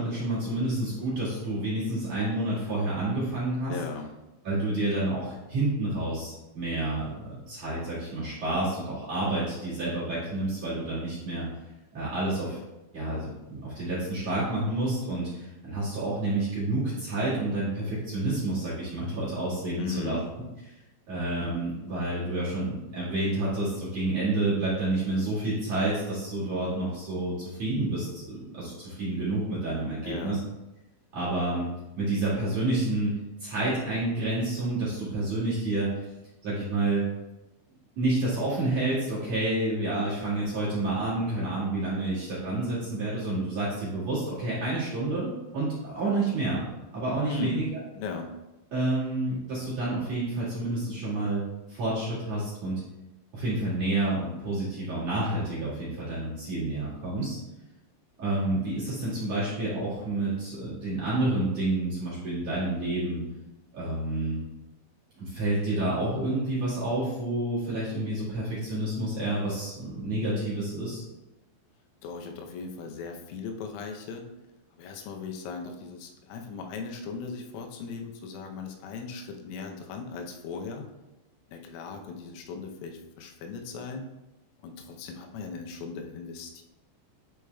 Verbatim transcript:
ist schon mal zumindest gut, dass du wenigstens einen Monat vorher angefangen hast, Ja. weil du dir dann auch hinten raus mehr, äh, Zeit, sage ich mal, sparst und auch Arbeit dir selber wegnimmst, weil du dann nicht mehr, äh, alles auf ja, also, auf den letzten Schlag machen musst und dann hast du auch nämlich genug Zeit, um deinen Perfektionismus, sage ich mal, dort ausleben zu Mhm. lassen. Ähm, weil du ja schon erwähnt hattest, so gegen Ende bleibt dann nicht mehr so viel Zeit, dass du dort noch so zufrieden bist, also zufrieden genug mit deinem Ja. Ergebnis. Aber mit dieser persönlichen Zeiteingrenzung, dass du persönlich dir, sage ich mal, nicht das offen hältst: „Okay, ja, ich fange jetzt heute mal an, keine Ahnung, wie lange ich da dran sitzen werde“, sondern du sagst dir bewusst: „Okay, eine Stunde und auch nicht mehr, aber auch nicht Mhm. weniger“, Ja. ähm, dass du dann auf jeden Fall zumindest schon mal Fortschritt hast und auf jeden Fall näher und positiver und nachhaltiger auf jeden Fall deinem Ziel näher kommst. Ähm, wie ist es denn zum Beispiel auch mit, äh, den anderen Dingen, zum Beispiel in deinem Leben? Ähm, fällt dir da auch irgendwie was auf, wo vielleicht irgendwie so Perfektionismus eher was Negatives ist? Doch, ich habe auf jeden Fall sehr viele Bereiche. Aber erst mal würde ich sagen, doch dieses einfach mal eine Stunde sich vorzunehmen und zu sagen, man ist einen Schritt näher dran als vorher. Na klar, könnte diese Stunde vielleicht verschwendet sein und trotzdem hat man ja eine Stunde investiert.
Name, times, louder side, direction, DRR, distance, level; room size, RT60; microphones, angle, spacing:
voice 1, 0.0-3.7 4.4-11.4 11.9-12.6 12.9-20.2 21.1-30.4 31.1-31.7 32.0-35.9 36.4-37.0 38.0-46.7 46.9-47.6 48.7-51.4 51.7-52.8 53.3-57.4 58.2-63.2 63.7-64.4 65.2-71.0, right 2 dB, 45° right, -9 dB, 2.5 m, -29 dB
voice 2, 3.7-4.1 19.8-20.3 30.0-30.4 47.3-47.7 48.0-48.3 72.0-74.3 74.7-80.9 81.5-84.0 84.6-86.6, left 5 dB, 90° left, 2 dB, 3.4 m, -38 dB
11.5 x 4.9 x 2.3 m, 1.0 s
omnidirectional pair, 5.7 m